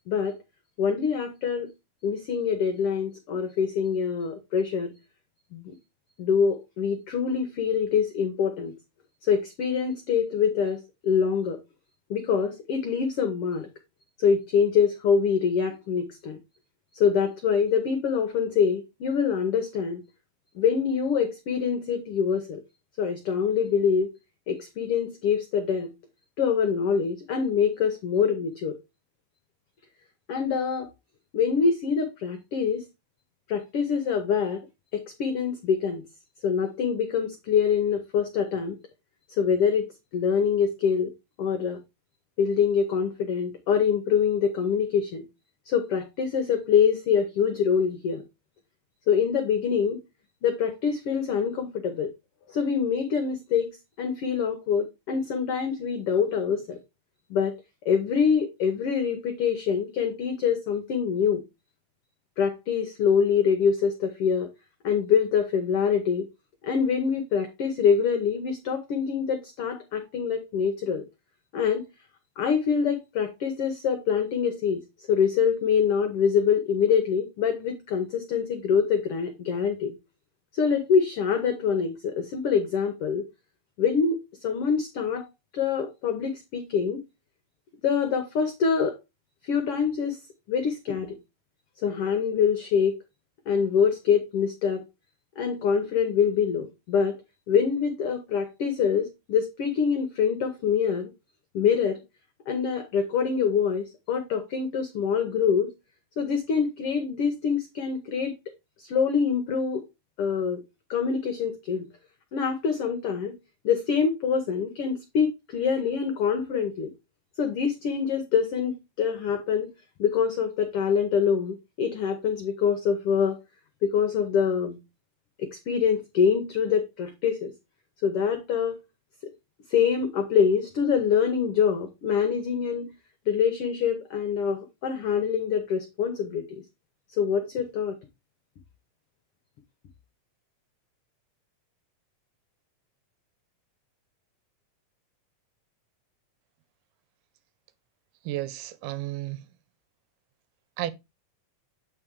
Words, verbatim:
but only after missing a deadlines or facing a pressure do we truly feel it is important. So experience stays with us longer because it leaves a mark. So it changes how we react next time. So that's why the people often say you will understand when you experience it yourself. So I strongly believe experience gives the depth to our knowledge and make us more mature. And uh, when we see the practice, practice is uh, where experience begins. So nothing becomes clear in the first attempt. So whether it's learning a skill or uh, building a confident or improving the communication. So practice is a plays a huge role here. So in the beginning, the practice feels uncomfortable. So we make a mistakes and feel awkward and sometimes we doubt ourselves. But every every repetition can teach us something new. Practice slowly reduces the fear and build the familiarity. And when we practice regularly, we stop thinking that start acting like natural. And I feel like practice is uh, planting a seed. So result may not visible immediately, but with consistency, growth a gra- guarantee. So let me share that one ex- a simple example. When someone start uh, public speaking, the the first uh, few times is very scary. So hand will shake and words get mixed up and confidence will be low. But when with uh, practices, the speaking in front of mirror, mirror and uh, recording a voice or talking to small groups, so this can create these things can create slowly improve uh, communication skill. And after some time, the same person can speak clearly and confidently. So these changes doesn't uh, happen because of the talent alone. It happens because of uh, because of the experience gained through the practices. So that uh, s- same applies to the learning job, managing an relationship, and uh, or handling that responsibilities. So what's your thought? Yes, um, I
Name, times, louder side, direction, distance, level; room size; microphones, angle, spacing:
voice 1, 0.1-0.4 0.8-1.7 2.0-4.9 5.5-5.7 6.2-8.7 9.2-11.6 12.1-13.7 14.2-16.4 16.9-20.0 20.5-22.6 23.0-24.1 24.5-25.9 26.4-28.8 30.3-30.9 31.3-32.8 33.5-34.6 34.9-36.0 36.4-38.8 39.4-41.1 41.4-41.8 42.4-45.2 45.7-48.2 49.1-50.0 50.4-52.1 52.5-53.7 54.0-56.8 57.3-57.5 57.8-61.4 62.4-64.5 64.8-66.3 66.6-71.0 71.5-71.8 72.4-74.8 75.1-80.0 80.5-83.2 83.8-85.3 85.5-87.0 87.8-89.0 89.4-90.2 90.5-91.2 91.8-92.9 93.5-94.8 95.4-97.1 97.5-101.1 101.5-102.0 102.5-105.7 106.2-108.3 108.8-109.8 110.2-110.6 110.9-111.9 112.3-113.3 113.6-116.9 117.4-119.7 120.0-123.4 123.8-124.8 125.4-127.5 128.0-128.8 129.2-129.3 129.7-132.9 133.3-136.6 137.2-137.9, left 6 dB, 75° left, 1.3 m, -25 dB
voice 2, 148.3-149.4 150.8-150.9, right 14 dB, 90° right, 2.2 m, -32 dB
7.8 x 4.4 x 3.6 m
omnidirectional pair, 3.7 m